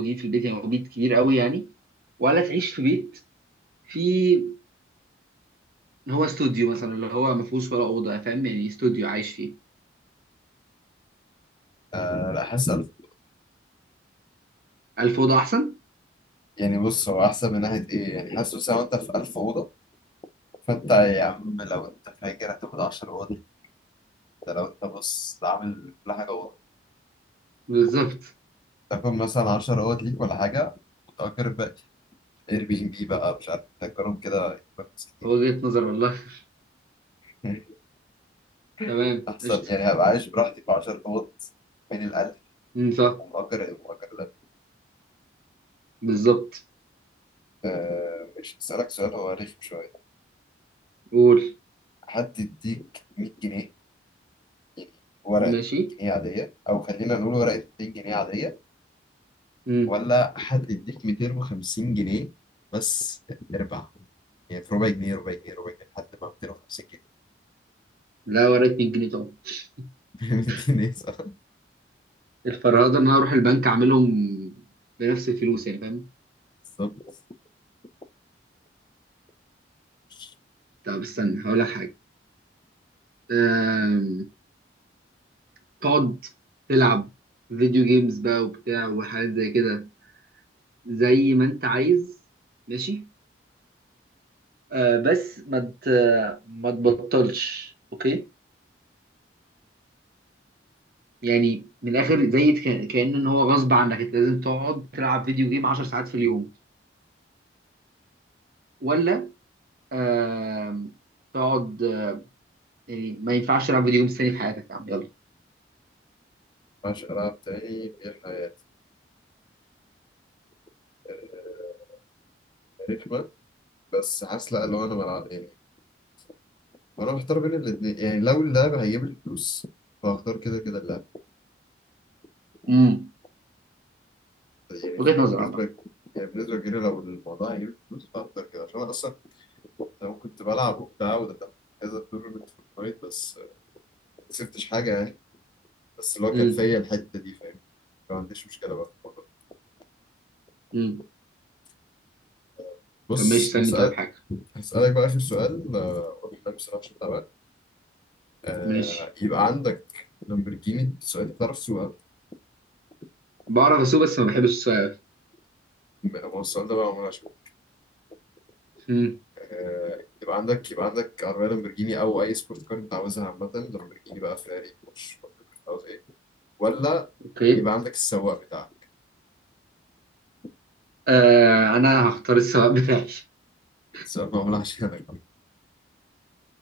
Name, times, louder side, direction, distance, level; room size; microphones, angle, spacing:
voice 1, 0.0-1.7 2.2-3.1 3.9-4.5 6.1-9.5 15.0-15.7 27.7-28.2 35.2-36.4 38.9-39.6 42.7-43.2 46.0-46.5 51.1-51.5 55.4-55.8 59.7-59.9 68.3-69.6 70.5-70.6 72.4-74.5 75.0-76.0 80.9-81.9 83.3-84.3 85.8-86.2 86.7-87.1 87.5-89.9 90.9-92.1 92.7-93.0 94.7-97.7 98.0-98.2 101.2-106.5 108.8-109.3 109.9-110.9 111.3-112.2 112.9-115.1 132.7-133.1 135.0-135.6 146.3-146.6 150.7-151.0 153.2-153.9 158.6-159.0 163.5-164.9 168.9-169.2 177.4-177.7 181.1-183.2 183.9-184.0, right 3 dB, 55° right, 1.1 m, -22 dB
voice 2, 11.9-12.9 16.6-19.7 20.7-21.9 22.2-23.4 24.5-26.5 28.9-30.7 31.2-31.7 32.5-34.6 37.4-37.6 38.8-39.0 39.3-41.3 41.9-42.3 43.3-44.3 47.6-49.9 52.1-52.8 53.2-53.7 55.2-55.6 56.0-58.6 59.9-62.3 62.7-63.2 63.5-63.9 64.5-66.8 70.2-71.3 76.8-76.9 80.2-80.3 116.8-118.5 121.0-121.7 122.8-123.3 123.9-125.5 127.0-129.6 130.0-131.0 134.7-135.7 136.1-139.1 140.0-141.4 141.8-142.4 142.8-143.5 144.3-145.1 146.0-147.5 148.1-148.9 152.6-152.8 153.1-153.9 154.3-157.2 158.4-161.9 166.0-167.2 169.5-174.7 175.0-175.1 175.7-176.0 176.6-177.1 177.5-178.7 184.1-185.2, left 2 dB, 25° left, 0.6 m, -27 dB
4.8 x 3.8 x 2.6 m
head